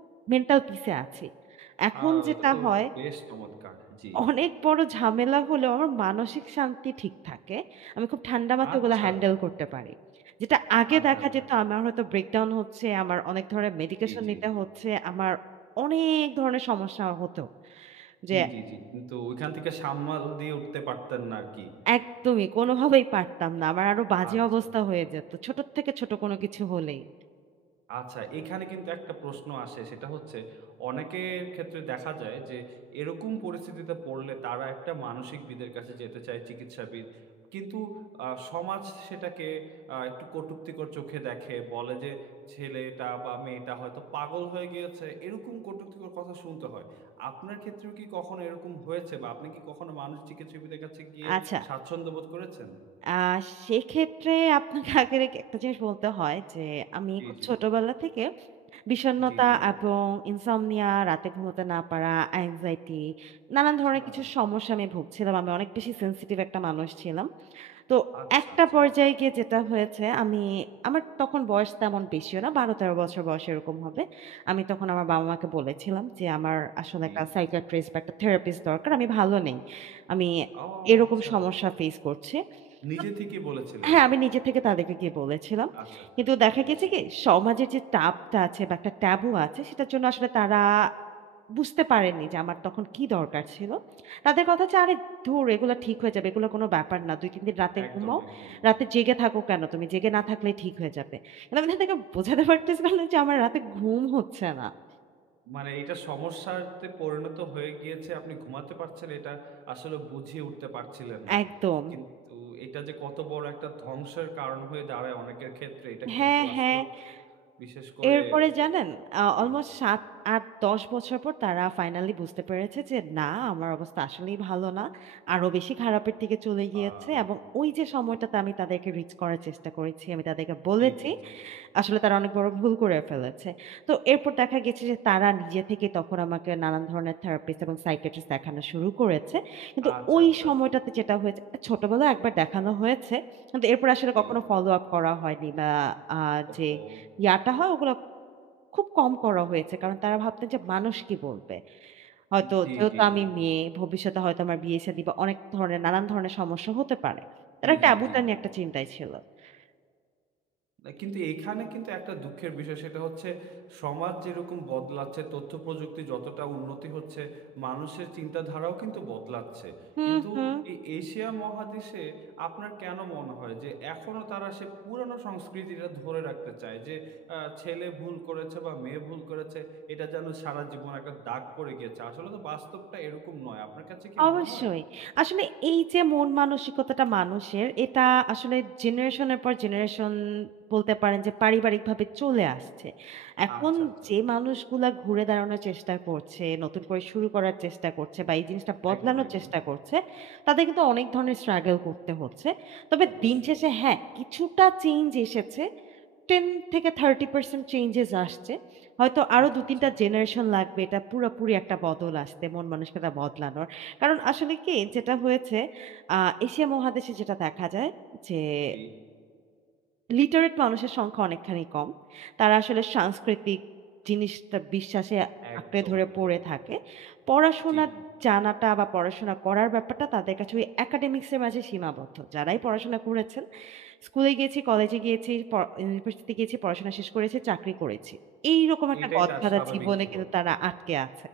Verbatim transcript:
Mental পিসে আছি। আ এখন এটা যেটা তো হয় বেশ চমৎকার! জি। অনেক বড় ঝামেলা হলেও আমার মানসিক শান্তি ঠিক থাকে। আমি খুব ঠান্ডা মাথায় ওগুলা আচ্ছা। হ্যান্ডেল করতে পারি। যেটা আগে আচ্ছা, দেখা আচ্ছা। যেত আমার হয়তো ব্রেকডাউন হচ্ছে, আমার অনেক ধরনের জি, মেডিকেশন জি। নিতে হচ্ছে, আমার অনেক ধরনের সমস্যা হতো। যে জি, জি, জি। কিন্তু ওইখান থেকে সামাল দিয়ে উঠতে পারতেন না আরকি। একদমই কোনোভাবেই পারতাম না। আমার আরো বাজে আচ্ছা। অবস্থা হয়ে যেত। ছোট থেকে ছোট কোনো কিছু হলেই। আচ্ছা, এখানে কিন্তু একটা প্রশ্ন আসে সেটা হচ্ছে অনেকের ক্ষেত্রে দেখা যায় যে এরকম পরিস্থিতিতে পড়লে তারা একটা মানসিকবিদের কাছে যেতে চায় চিকিৎসাবিদ। কিন্তু আ সমাজ সেটাকে আ একটু কটুক্তিকর চোখে দেখে। বলে যে ছেলেটা বা মেয়েটা হয়তো পাগল হয়ে গিয়েছে। এরকম কটুক্তিকর কথা শুনতে হয়। আপনার ক্ষেত্রেও কি কখনো এরকম হয়েছে বা আপনি কি কখনো মানুষ চিকিৎসাবিদের কাছে গিয়ে আচ্ছা, স্বাচ্ছন্দ্য বোধ করেছেন? আ সেক্ষেত্রে আপনাকে আগে রেগে একটা জিনিস বলতে হয় যে, আমি জি, খুব জি। ছোটবেলা থেকে জি, বিষণ্ণতা জি। এবং ইনসমনিয়া, রাতে ঘুমোতে না পারা, anxiety নানান ধরনের কিছু আচ্ছা, সমস্যা আমি ভুগছিলাম। আমি অনেক বেশি সেনসিটিভ একটা মানুষ ছিলাম। তো আচ্ছা, একটা আচ্ছা। পর্যায়ে গিয়ে যেটা হয়েছে আমি আমার তখন বয়স তেমন বেশিও না। বারো তেরো বছর বয়স এরকম হবে। আমি তখন আমার বাবা-মাকে বলেছিলাম যে, "আমার আসলে জি। একটা সাইকিয়াট্রিস্ট বা একটা থেরাপিস্ট দরকার। আমি ভালো নেই। আমি ও এরকম আচ্ছা। সমস্যা ফেস করছি।" তো নিজে থেকেই বলেছিলেন? হ্যাঁ, আমি নিজে থেকে তাদেরকে গিয়ে বলেছিলাম। আচ্ছা, আচ্ছা। কিন্তু দেখা গেছে বেশ। কি সমাজের যে চাপটা আছে বা একটা ট্যাবু আছে সেটার জন্য আসলে তারা বুঝতে পারেননি যে আমার তখন কি দরকার ছিল। তাদের কথা হচ্ছে, "আরে ধুর এগুলা ঠিক হয়ে যাবে। এগুলো কোনো ব্যাপার না। দুই তিন দিন রাতে একদম, ঘুমাও। একদম। রাতে জেগে থাকো কেন তুমি? জেগে না থাকলেই ঠিক হয়ে যাবে।" কিন্তু আমি তাদেরকে বোঝাতে পারতেছিলাম না যে আমার রাতে ঘুম হচ্ছে না। মানে এটা সমস্যাতে পরিণত হয়ে গিয়েছে, আপনি ঘুমাতে পারছেন এটা আসলে বুঝিয়ে উঠতে পারছিলেন না। একদম। কিন্তু এটা যে কত বড় একটা ধ্বংসের কারণ হয়ে দাঁড়ায় অনেকের ক্ষেত্রে এটা কিন্তু হ্যাঁ, হ্যাঁ। আসলেও বিশেষ করে এরপরে জানেন আ জি, অলমোস্ট সাত, আট, দশ বছর পর তারা ফাইনালি বুঝতে পেরেছে যে না আমার অবস্থা আসলেই ভালো না। আরো বেশি খারাপের দিকে চলে আ গিয়েছে এবং ওই যে সময়টাতে আমি তাদেরকে রিচ করার চেষ্টা করেছি, আমি তাদেরকে জি, জি, বলেছি, জি। আসলে তারা অনেক বড় ভুল করে ফেলেছে। তো এরপর দেখা গেছে যে তারা নিজে থেকে তখন আমাকে নানান ধরনের থেরাপিস্ট এবং সাইকিয়াট্রিস্ট দেখানো শুরু করেছে। কিন্তু আচ্ছা, ওই আচ্ছা। সময়টাতে যেটা হয়েছে ছোটবেলায় একবার দেখানো হয়েছে। কিন্তু এরপর আসলে জি। কখনো ফলো আপ করা হয়নি বা আ যে ওহহো! ইয়াটা হয় ওগুলা খুব কম করা হয়েছে। কারণ তারা ভাবতেন যে মানুষ কি বলবে? হয়তো জি, জি, যেহেতু জি। আমি মেয়ে, ভবিষ্যতে হয়তো আমার বিয়ে-শাদী বা অনেক ধরনের নানান ধরনের সমস্যা হতে পারে। জি, তারা জি, জি। ট্যাবুটা নিয়ে একটা চিন্তায় ছিল। না কিন্তু এখানে কিন্তু একটা দুঃখের বিষয় সেটা হচ্ছে সমাজ যেরকম বদলাচ্ছে, তথ্য প্রযুক্তি যতটা উন্নতি হচ্ছে, মানুষের চিন্তাধারাও কিন্তু বদলাচ্ছে। হুম, কিন্তু হুম। এই এশিয়া মহাদেশে আপনার কেন মনে হয় যে এখনো তারা সে পুরানো সংস্কৃতিটা ধরে রাখতে চায় যে আ ছেলে ভুল করেছে বা মেয়ে ভুল করেছে এটা যেন সারা জীবন একটা দাগ পড়ে গিয়েছে। আসলে তো বাস্তবটা এরকম নয়। আপনার কাছে কি মনে হয়? অবশ্যই। আসলে এই যে মন মানসিকতাটা মানুষের, এটা আসলে জেনারেশনের পর জেনারেশন বলতে পারেন যে পারিবারিকভাবে চলে আসছে। এখন আচ্ছা, আচ্ছা। যে মানুষগুলা ঘুরে দাঁড়ানোর চেষ্টা করছে, নতুন করে শুরু করার চেষ্টা করছে বা এই জিনিসটা একদম, বদলানোর একদম। চেষ্টা করছে, তাদের কিন্তু অনেক ধরনের স্ট্রাগল করতে হচ্ছে। তবে দিন অবশ্যই। শেষে হ্যাঁ, কিছুটা চেঞ্জ এসেছে। দশ থেকে ত্রিশ পার্সেন্ট চেঞ্জেস আসছে। হয়তো আরো আচ্ছা, দুই তিন আচ্ছা। টা জেনারেশন লাগবে এটা পুরাপুরি একটা বদল আসতে, মন মানসিকতা বদলানোর। কারণ আসলে কি যেটা হয়েছে আ এশিয়া মহাদেশে যেটা দেখা যায় যে জি। লিটারেট মানুষের সংখ্যা অনেকখানি কম। তারা আসলে সাংস্কৃতিক জিনিসটা বিশ্বাসে আঁকড়ে একদম, ধরে একদম। পড়ে থাকে। জি। পড়াশোনা জানাটা বা পড়াশোনা করার ব্যাপারটা তাদের কাছে ওই একাডেমিক্স এর মাঝে সীমাবদ্ধ। যারাই পড়াশোনা করেছেন, স্কুলে গিয়েছি, কলেজে গিয়েছি, প ইউনিভার্সিটি গিয়েছি, পড়াশোনা শেষ করেছি, চাকরি করেছি। এইরকম একটা এটাই তার গদবাঁধা স্বাভাবিক জীবনে কিন্তু জীবন। তারা আটকে আছে।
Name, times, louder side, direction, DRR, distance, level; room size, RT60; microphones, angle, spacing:
voice 1, 0.3-1.3 1.6-2.9 4.1-9.4 9.7-9.9 10.5-15.4 15.8-18.5 21.9-25.5 26.0-27.0 51.2-51.6 53.1-58.3 58.7-67.3 67.5-68.0 68.3-77.9 78.2-80.5 80.9-82.4 83.8-85.7 86.2-90.9 91.5-93.8 94.0-95.0 95.2-104.7 111.3-112.0 116.1-117.2 118.0-120.0 120.2-140.7 140.9-141.3 141.6-143.2 143.5-148.0 148.7-157.2 157.6-159.2 170.0-170.6 184.2-192.6 193.0-205.7 206.3-208.6 209.0-217.9 218.3-218.8 220.1-223.6 224.1-225.3 225.7-227.9 228.2-238.2 238.4-241.1, right 11 dB, 40° right, 13 dB, 0.3 m, -26 dB
voice 2, 1.9-4.2 8.6-9.2 10.9-11.2 14.0-14.4 18.3-21.7 24.2-24.7 27.9-37.1 37.5-39.6 39.9-51.4 51.7-52.8 57.2-57.5 59.3-59.6 63.9-64.2 68.1-68.2 77.0-77.2 80.5-81.4 82.8-84.0 85.7-86.3 86.6-86.7 97.8-98.6 105.5-111.4 111.9-116.8 117.6-118.4 119.4-119.5 126.7-127.1 130.8-131.1 139.8-140.5 144.2-144.4 146.7-147.0 152.6-153.3 157.6-158.2 160.8-184.7 193.5-193.9 198.9-199.5 203.2-203.3 209.3-209.5 218.7-218.9 225.4-226.3 227.7-227.8 238.9-240.3, right 8 dB, 90° right, 6 dB, 1.4 m, -37 dB
23.5 x 8.5 x 4.4 m, 2.1 s
cardioid pair, 110°, 17 cm